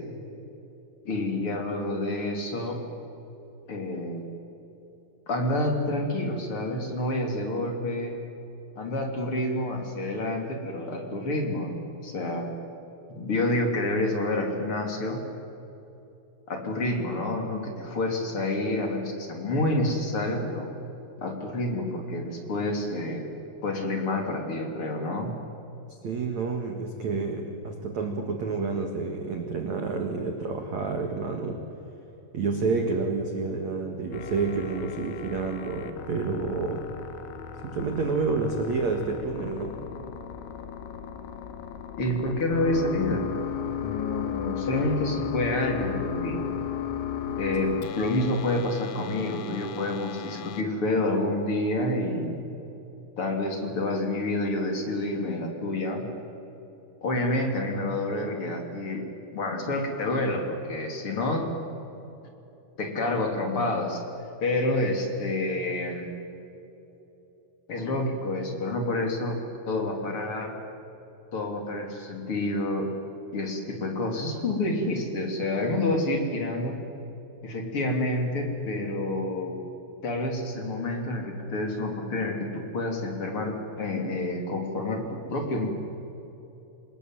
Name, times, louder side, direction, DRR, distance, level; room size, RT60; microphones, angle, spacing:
voice 1, 1.0-2.8 3.7-4.2 5.3-8.1 8.7-11.7 12.0-12.5 13.2-15.2 16.5-20.7 21.2-23.2 23.6-25.3 42.0-43.3 43.8-46.5 47.4-52.4 53.2-56.1 57.0-59.0 59.3-61.5 62.8-64.0 64.4-66.1 67.7-69.4 69.7-70.5 71.3-72.9 73.3-76.8 77.4-79.5 80.0-85.7, left 1 dB, 30° left, 3 dB, 3.1 m, -28 dB
voice 2, 26.0-31.6 32.3-36.9 37.6-39.8 47.8-47.9, right 4 dB, 55° right, 3 dB, 2.1 m, -29 dB
sound 1, 34.1-50.6, left 9 dB, 75° left, 3.5 m, -35 dB
27.5 x 20.5 x 9.1 m, 3.0 s
omnidirectional pair, 5.7 m